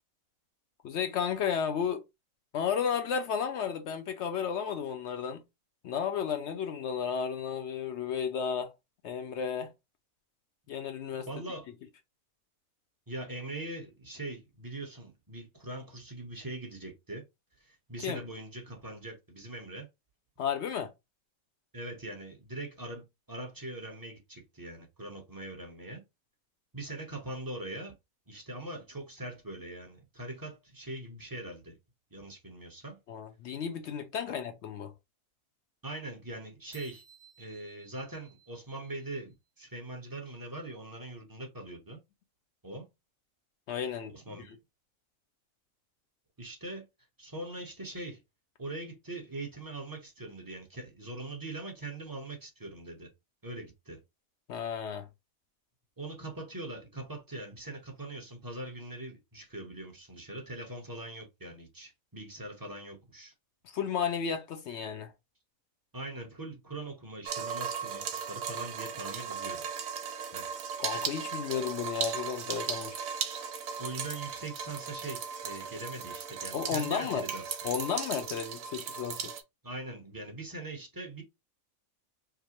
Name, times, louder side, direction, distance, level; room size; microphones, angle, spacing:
voice 1, 0.8-2.0 2.5-5.4 5.8-8.7 9.0-9.7 10.7-11.3 18.0-18.2 20.4-20.9 33.1-34.9 43.7-44.4 54.5-55.1 63.6-65.1 70.8-73.0 76.5-77.2 77.6-79.3, left 7 dB, 65° left, 0.7 m, -33 dB
voice 2, 11.3-11.7 13.1-17.2 17.6-19.9 21.7-23.0 23.3-26.0 26.7-27.9 28.3-31.8 32.1-33.0 35.8-37.0 37.4-42.0 42.6-42.9 44.1-44.6 46.4-46.8 47.2-48.2 48.6-53.1 53.4-54.0 56.0-63.3 65.9-69.6 70.3-70.5 73.8-77.8 79.6-81.2, right 2 dB, 20° right, 0.7 m, -42 dB
sound 1, 36.7-39.3, right 6 dB, 40° right, 1.0 m, -58 dB
sound 2, 67.3-79.4, right 7 dB, 80° right, 1.1 m, -37 dB
4.9 x 2.0 x 2.9 m
omnidirectional pair, 1.4 m